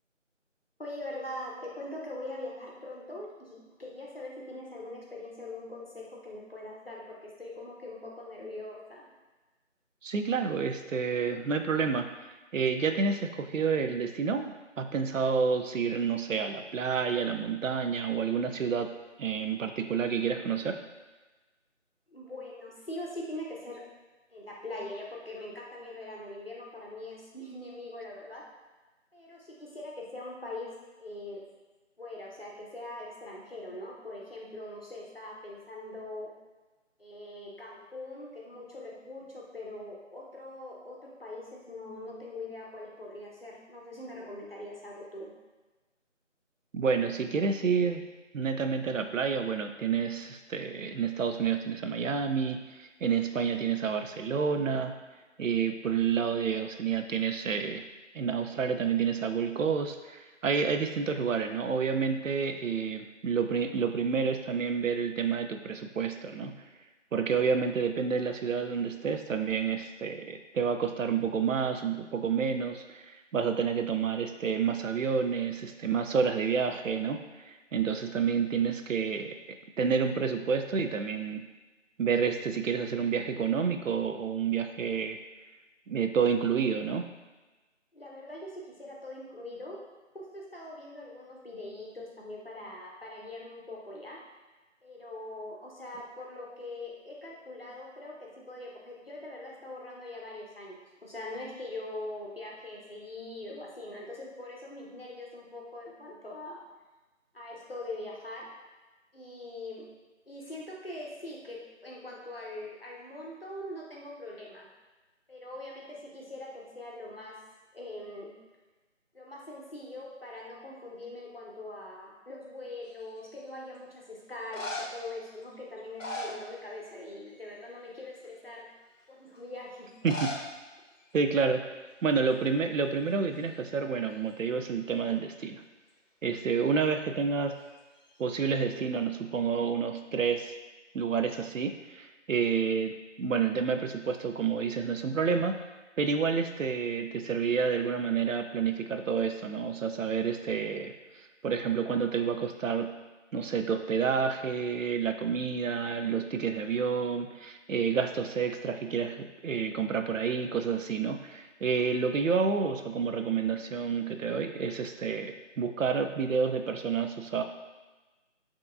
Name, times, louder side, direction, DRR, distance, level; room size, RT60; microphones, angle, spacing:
voice 1, 0.8-9.0 22.1-23.8 24.3-28.4 29.1-30.7 31.0-31.4 32.0-36.3 37.0-45.3 87.9-89.8 90.1-94.2 94.8-106.6 107.3-108.4 109.1-109.9 110.3-114.7 115.3-117.3 117.7-118.3 119.1-128.7 129.1-129.9, left 1 dB, 50° left, -3 dB, 0.9 m, -42 dB
voice 2, 10.0-12.1 12.5-18.9 19.2-20.8 46.7-48.0 48.3-55.0 55.4-57.8 58.1-66.6 67.1-73.0 73.3-81.4 82.0-85.2 85.9-87.1 130.0-130.4 131.1-131.7 132.0-135.6 136.2-137.6 138.2-140.5 140.9-145.6 146.0-150.9 151.2-152.9 153.3-167.4, right 6 dB, 85° right, 7 dB, 0.5 m, -29 dB
sound 1, 122.9-123.4 124.3-125.1 125.8-127.0 127.3-127.6 128.2-128.3 129.9-130.5 130.8-130.9 131.1-131.2 131.9-132.1 132.4-133.6 137.6-138.2, left 1 dB, 75° left, 0.7 m, -40 dB
4.5 x 2.9 x 2.4 m, 1.2 s
figure-of-eight pair, 175°, 38 cm